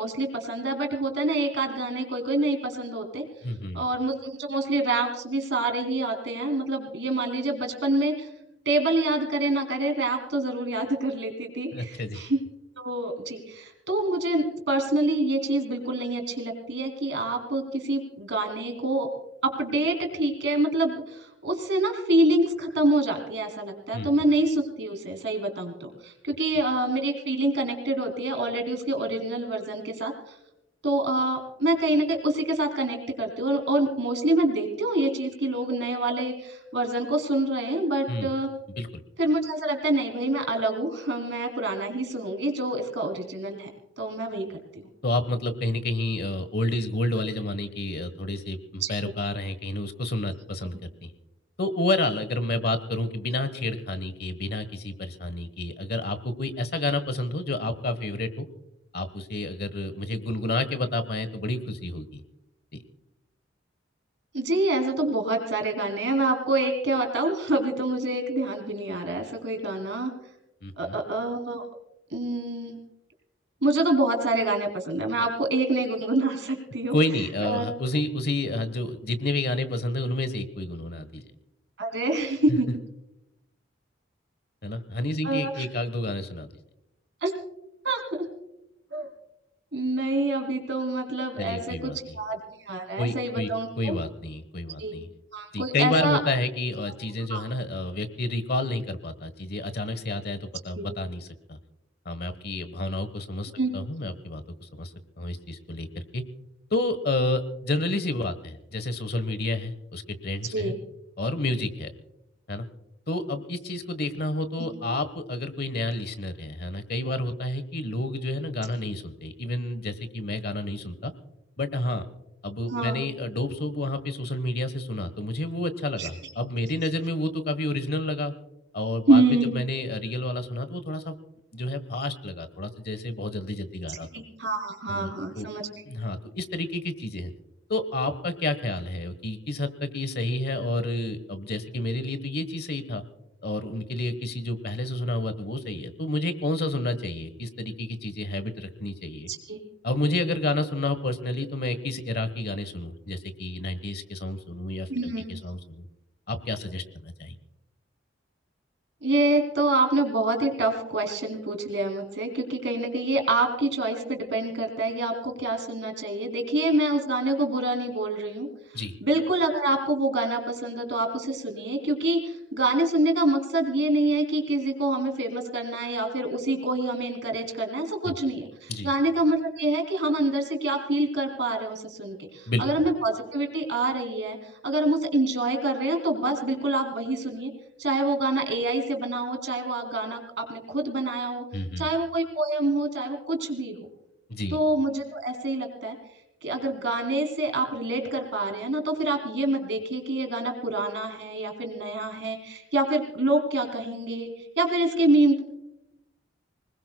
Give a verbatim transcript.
Mostly पसंद है, but होता है ना एक आध गाने कोई-कोई नहीं पसंद होते। हुँ, हुँ। और मुझ मुझे मोस्टली रैप्स भी सारे ही आते हैं। मतलब ये मान लीजिए बचपन में टेबल याद करे ना करे, रैप तो ज़रूर याद कर लेती थी। अच्छा जी। तो जी, तो मुझे पर्सनली ये चीज़ बिल्कुल नहीं अच्छी लगती है कि आप किसी गाने को अपडेट ठीक है, मतलब उससे ना फीलिंग्स खत्म हो जाती है ऐसा लगता है, हुँ, तो मैं नहीं सुनती उसे, सही बताऊँ तो। क्योंकि अ, मेरी एक फीलिंग कनेक्टेड होती है ऑलरेडी उसके ओरिजिनल वर्ज़न के साथ। तो अ, मैं कहीं न कहीं उसी के साथ कनेक्ट करती हूँ, और और मोस्टली मैं देखती हूँ ये चीज़ कि लोग नए वाले वर्ज़न को सुन रहे हैं, बट हुँ, बिल्कुल। फिर मुझे ऐसा लगता है नहीं भई मैं अलग हूँ, मैं पुराना ही सुनूँगी जो इसका ओरिजिनल है, तो मैं वही करती हूँ। तो आप मतलब कहीं न कहीं अ, ओल्ड इज़ गोल्ड वाले ज़माने की अ, थोड़े-से जी, पैरोकार हैं, कहीं न उसको सुनना पसंद जी। करती हैं। तो ओवरऑल अगर मैं बात करूँ कि बिना छेड़खानी के, बिना किसी परेशानी के, अगर आपको कोई ऐसा गाना पसंद हो जो आपका फ़ेवरेट हो, आप उसे अगर मुझे गुनगुना के बता पाएँ तो बड़ी खुशी होगी। जी। जी, ऐसे तो बहुत सारे गाने हैं, मैं आपको एक क्या बताऊँ? अभी तो मुझे एक ध्यान भी नहीं आ रहा है ऐसा कोई गाना। हुँ, अ अ हुँ। अ, उम, मुझे तो बहुत सारे गाने पसंद हैं, मैं आपको एक नहीं गुनगुना सकती हूँ। कोई नहीं अ, अ, उसी उसी अ, जो जितने भी गाने पसंद हैं उनमें से एक कोई गुनगुना दीजिए। अरे! है ना? हनी सिंह के एक आध दो गाने सुना दीजिए। अ नहीं, अभी तो मतलब चलिए ऐसे कोई बात कुछ नहीं। याद नहीं आ रहा है, कोई सही कोई बताऊँ कोई तो। बात नहीं, कोई बात जी, नहीं। हाँ, जी, कोई कई बार ऐसा होता है कि अ, चीज़ें जो हाँ, है ना अ, व्यक्ति रिकॉल नहीं कर पाता, चीज़ें अचानक से आ जाएँ तो पता जी। बता नहीं सकता। हाँ, मैं आपकी भावनाओं को समझ सकता हूँ, मैं आपकी बातों को समझ सकता हूँ इस चीज़ को लेकर के। तो अ, जनरली सी बात है, जैसे सोशल मीडिया है, उसके ट्रेंड्स हैं जी। और म्यूज़िक है, है ना? तो अब इस चीज़ को देखना हो तो हुँ, आप अगर कोई नया लिसनर है, है ना? कई बार होता है कि लोग जो है ना गाना नहीं सुनते, इवन जैसे कि मैं गाना नहीं सुनता, बट हाँ, अब हाँ। मैंने अ, डोप सोप वहाँ पे सोशल मीडिया से सुना तो मुझे वो अच्छा लगा। अब मेरी नज़र में वो तो काफ़ी ओरिजिनल लगा और बाद में जब हुँ, मैंने अ, रियल वाला सुना तो वो थोड़ा-सा जो है फ़ास्ट लगा, थोड़ा-सा जैसे बहुत जल्दी-जल्दी गा रहा था जी, वो, हाँ, है हाँ, ना? हाँ, तो समझ गई। हाँ, तो इस तरीके की चीज़ें हैं। तो आपका क्या ख़्याल है कि किस हद तक ये सही है और अब जैसे कि मेरे लिए तो ये चीज़ सही था और उनके लिए किसी जो पहले से सुना हुआ तो वो सही है। तो मुझे कौन-सा सुनना चाहिए? किस तरीके की चीज़ें हैबिट रखनी चाहिए? जी। अब मुझे अगर गाना सुनना हो पर्सनली तो मैं किस एरा के गाने सुनूँ? जैसे कि नाइंटीज़ के सॉन्ग सुनूँ या फिर अभी के हुँ। सॉन्ग सुनूँ? आप क्या सजेस्ट करना चाहेंगे? ये तो आपने बहुत ही टफ क्वेश्चन पूछ लिया है मुझसे, क्योंकि कहीं न कहीं ये आपकी चॉइस पे डिपेंड करता है कि आपको क्या सुनना चाहिए। देखिए, मैं उस गाने को बुरा नहीं बोल रही हूँ। जी। बिल्कुल अगर आपको वो गाना पसंद है तो आप उसे सुनिए, क्योंकि गाने सुनने का मकसद ये नहीं है कि किसी को हमें फेमस करना है या फिर उसी को ही हमें एनकरेज करना है, ऐसा हुँ, कुछ नहीं है। जी, गाने का मतलब ये है कि हम अंदर से क्या फ़ील कर पा रहे हैं उसे सुन के। अगर बिल्कुल। हमें पॉज़िटिविटी आ रही है, अगर हम उसे एन्जॉय कर रहे हैं, तो बस बिल्कुल आप वही सुनिए। चाहे वो गाना एआई से बना हो, चाहे वो अ, गाना आपने खुद बनाया हो, हुँ, हुँ। चाहे वो कोई पोएम हो, चाहे वो कुछ भी हो। जी, तो मुझे तो ऐसे ही लगता है कि अगर गाने से आप रिलेट कर पा रहे हैं ना, तो फिर आप ये मत देखिए कि ये गाना पुराना है या फिर नया है या फिर लोग क्या कहेंगे या फिर इसके मीम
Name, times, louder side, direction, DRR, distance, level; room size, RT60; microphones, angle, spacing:
voice 1, 0.0-3.2 3.7-8.3 8.6-12.4 12.8-19.1 19.4-30.4 30.8-38.5 39.2-43.7 44.0-44.9 48.8-48.9 64.3-70.1 70.8-71.6 72.1-72.8 73.6-76.9 77.4-77.6 81.8-82.7 85.2-85.7 87.2-87.3 87.8-88.3 88.9-89.1 89.7-92.4 92.6-93.9 94.8-94.9 95.3-96.2 97.3-97.4 100.8-100.9 103.6-103.7 110.5-110.7 122.7-123.0 126.0-126.3 129.1-129.5 133.9-135.6 149.3-149.6 154.9-155.2 159.0-168.5 169.0-187.5 187.8-191.4 191.8-193.8 194.5-195.9 196.4-204.3 204.6-205.4, right 2 dB, 75° right, 3 dB, 3.1 m, -26 dB
voice 2, 3.4-3.8 11.7-12.2 23.9-24.1 38.1-38.3 38.8-39.0 45.0-51.1 51.6-58.5 58.9-62.2 62.7-62.8 70.6-71.0 76.9-81.2 82.5-82.6 84.6-86.5 91.4-92.2 93.0-93.5 93.8-95.1 95.5-101.6 102.0-104.4 104.8-104.9 105.2-106.2 106.7-110.7 111.2-111.9 112.5-112.7 113.1-121.1 121.6-122.0 122.4-128.3 128.7-131.1 131.5-134.1 134.9-135.5 135.9-137.3 137.7-143.0 143.4-149.3 149.8-154.9 155.3-155.8 156.3-157.4 168.7-168.9 178.0-178.1 178.7-178.9 182.5-182.6 191.5-191.9 194.3-194.6, left 2 dB, 55° left, 12 dB, 1.1 m, -30 dB
26.0 x 20.0 x 2.2 m, 0.88 s
head